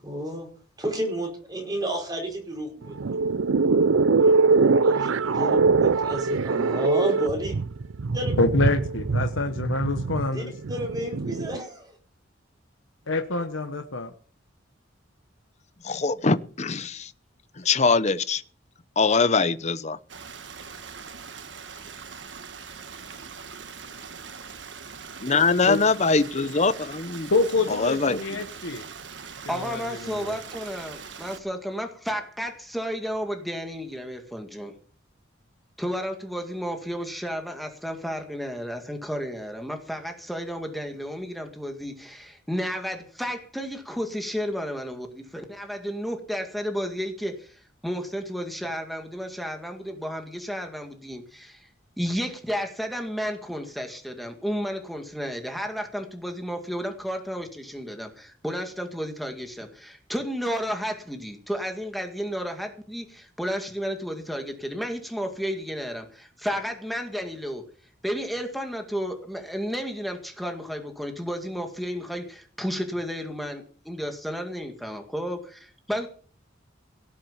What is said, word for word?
خب تو که مد... این آخری که دروغ بود از آه بالی خب مرسی حسن جان من روز کنم دیف داره به این بیزن ارفان جان بفرم. خب چالش آقای وحید رضا. نه نه نه وحید رضا آقای وحید آقا من صحبت کنم من صحبت کنم من فقط سایدمو با دنی میگیرم عرفان جون. تو برام تو بازی مافیا با شهروند اصلا فرقی نداره اصلا کاری ندارم. من فقط سایدمو با دنی لئو میگیرم تو بازی. نود فکت تا یک کس شعر برای من آوردی. نود و نه درصد بازیایی که محسن تو بازی شهروند بوده من شهروند بودیم با هم دیگه شهروند بودیم. یک درصدم من کنسش دادم اون منو کنس نداده. هر وقتم تو بازی مافیا بودم کارتمو بهش نشون دادم بلند شدم تو بازی تارگت شدم. تو ناراحت بودی تو از این قضیه ناراحت بودی بلند شدی منو تو بازی تارگت کردی. من هیچ مافیایی دیگه ندارم فقط من دنی لئو. ببین عرفان تو نمیدونم چی کار میخوای بکنی تو بازی مافیایی میخوای پوشتو بذاری رو من این داستانا رو نمیفهمم. خب من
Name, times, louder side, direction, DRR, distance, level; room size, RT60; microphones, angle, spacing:
voice 1, 0.0-0.5 0.8-3.0 4.6-7.6 8.1-8.4 10.3-12.0, equal, 20° right, 2 dB, 5.3 m, -31 dB
sound 1, 2.8-11.6, right 4 dB, 85° right, 0.6 m, -23 dB
voice 2, 8.4-10.5 13.1-14.1 25.7-25.8 27.3-28.8 29.4-30.3, left 3 dB, 80° left, 6 dB, 1.2 m, -26 dB
voice 3, 15.8-17.1 17.6-18.4 19.0-20.0 25.2-27.3 27.7-28.4, left 4 dB, 35° left, 14 dB, 0.8 m, -23 dB
Stream, 20.1-31.4, right 6 dB, 65° right, 1.4 m, -41 dB
voice 4, 29.5-34.7 35.8-51.7 52.0-67.6 68.0-76.1, equal, ahead, 4 dB, 2.0 m, -32 dB
17.5 x 7.5 x 7.2 m, 0.43 s
head